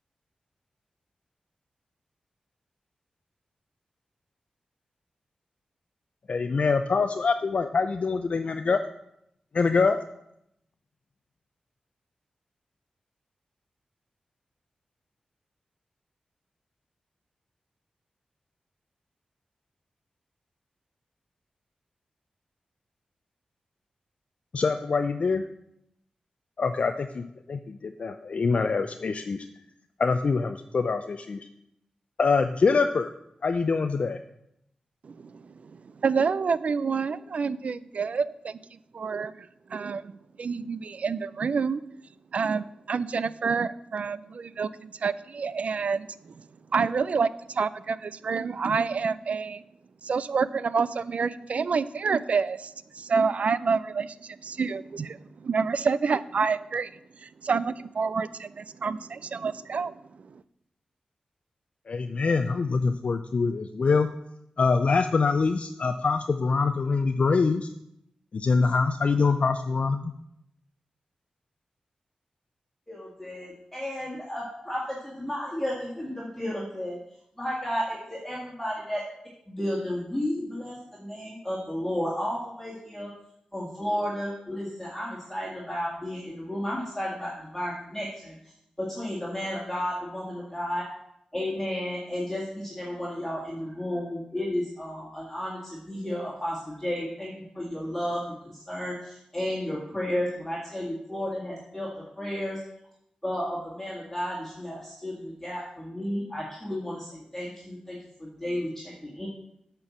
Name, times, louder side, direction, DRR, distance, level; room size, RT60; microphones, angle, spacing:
voice 1, 6.3-8.8 9.5-10.0 24.5-25.5 26.6-29.5 30.0-31.5 32.2-33.1 33.4-34.2 61.9-64.1 64.6-67.7 68.3-70.1, left 4 dB, 55° left, 8 dB, 0.4 m, -24 dB
voice 2, 35.0-38.6 38.9-40.1 40.4-41.8 42.3-46.3 46.7-49.6 50.0-56.9 57.2-60.4, right 5 dB, 60° right, 17 dB, 0.4 m, -28 dB
voice 3, 72.9-77.0 77.4-79.0 79.5-83.1 83.5-88.4 88.8-90.8 91.3-102.6 103.2-109.3, left 1 dB, 10° left, -5 dB, 2.0 m, -33 dB
8.5 x 4.5 x 7.2 m, 0.79 s
wide cardioid pair, 90°, 2 cm